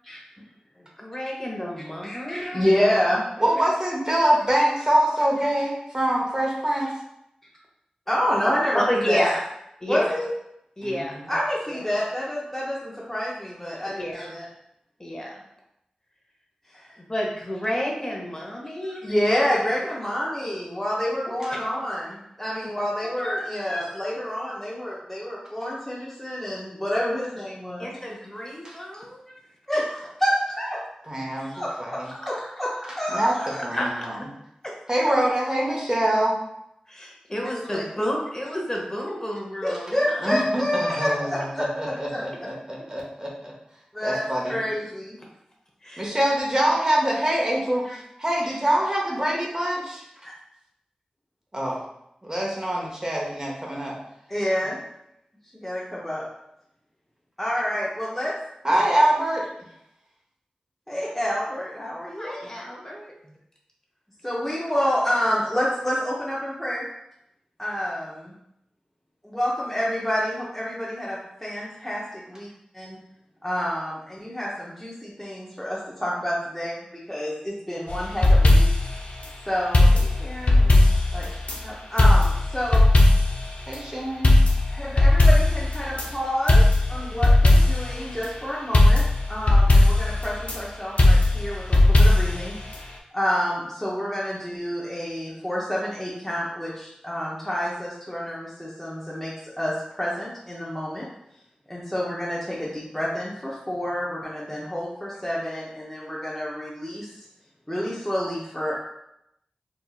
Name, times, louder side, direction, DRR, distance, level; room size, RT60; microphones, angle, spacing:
voice 1, 0.8-2.6 8.7-9.3 9.8-10.1 10.8-11.2 11.7-11.8 13.8-14.1 15.0-15.4 17.0-19.0 21.5-21.7 23.2-23.9 27.8-29.2 33.4-33.5 33.7-34.2 34.6-34.7 36.9-40.3 40.9-41.0 45.8-46.1 62.2-63.4, equal, 25° left, -2 dB, 1.0 m, -30 dB
voice 2, 2.0-3.2 8.1-9.3 9.9-10.3 11.3-14.5 16.7-17.0 18.8-27.9 29.7-30.8 31.4-32.7 33.0-33.6 37.5-37.8 39.6-42.2 43.9-44.2 44.5-45.2 47.8-48.0 50.2-50.3 54.3-54.8 55.5-56.2 57.4-58.3 58.7-58.8 60.9-62.5 64.2-66.9 67.6-68.3 69.2-72.5 72.7-73.0 73.4-78.7 79.4-80.8 81.1-82.9 84.7-85.8 86.1-92.5 93.1-101.1 101.7-107.1 107.7-108.7, equal, 10° left, -7 dB, 0.8 m, -28 dB
voice 3, 3.4-6.9 10.8-11.0 31.1-31.6 32.0-32.1 33.1-34.2 34.9-36.3 40.2-43.5 44.0-44.6 46.0-47.8 48.2-50.0 51.5-51.8 52.2-54.0 58.6-59.5 83.7-84.3, right 1 dB, 25° right, -3 dB, 0.9 m, -24 dB
sound 1, 77.9-78.9 79.7-81.6 82.0-83.4 83.7-83.8 84.2-86.1 86.5-87.9 88.2-88.3 88.7-90.6 91.0-92.4 92.7-92.8, left 2 dB, 60° left, 0.6 m, -17 dB
4.0 x 2.7 x 2.4 m, 0.79 s
cardioid pair, 45°, 3 cm